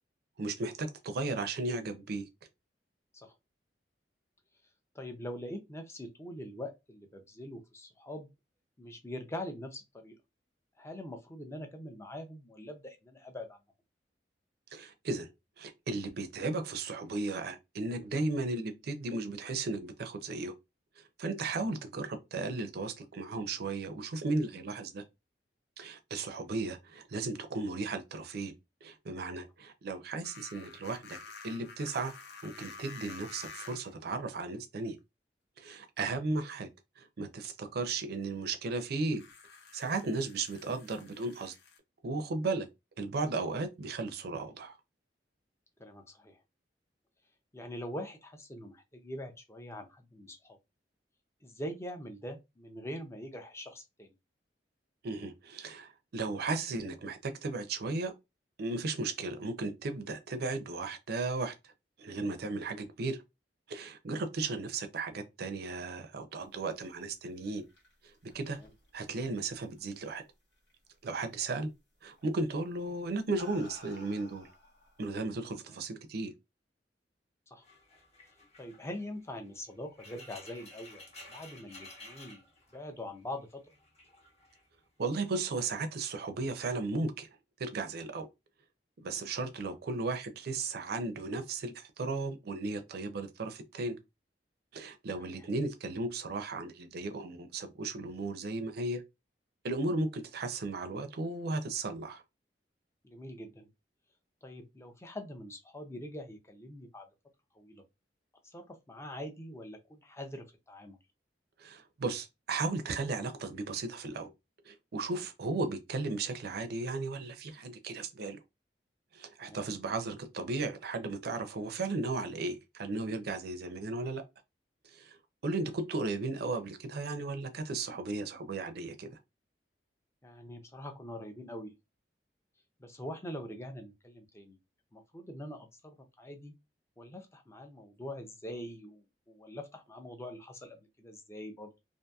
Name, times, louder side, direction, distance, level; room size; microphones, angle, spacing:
voice 1, 0.4-2.3 14.7-15.3 15.6-20.5 21.0-25.0 25.8-28.5 28.8-31.2 31.4-32.1 32.4-35.0 35.6-36.7 37.0-39.2 39.7-41.5 42.0-42.7 43.0-44.8 55.0-58.1 58.6-61.5 62.0-63.2 63.7-67.6 68.0-68.6 68.9-70.2 71.0-71.7 72.0-74.5 75.0-76.3 85.0-87.3 87.6-88.3 89.0-94.0 94.7-99.0 99.6-102.2 111.6-114.3 114.7-118.4 119.1-124.2 124.9-125.2 125.4-129.2, right 3 dB, 60° right, 0.5 m, -35 dB
voice 2, 4.9-8.3 8.8-10.1 10.8-13.6 45.8-46.4 47.5-50.6 51.4-54.1 68.5-68.7 77.5-77.6 78.6-81.0 81.3-82.4 82.7-83.6 89.1-89.3 95.1-95.4 103.0-103.7 104.4-107.1 107.5-107.8 108.4-111.0 119.4-119.7 130.2-131.7 132.8-134.6 134.9-136.5 137.0-141.7, left 1 dB, 15° left, 0.5 m, -43 dB
sound 1, 30.2-34.0 35.0-35.1 39.1-41.8, left 4 dB, 65° left, 0.6 m, -50 dB
sound 2, 67.3-70.2 70.5-70.9 72.2-72.4 73.0-75.1, left 2 dB, 85° left, 1.4 m, -55 dB
sound 3, 77.6-83.2 83.5-84.7 85.3-85.6, left 1 dB, 35° left, 0.9 m, -53 dB
2.6 x 2.5 x 2.3 m
head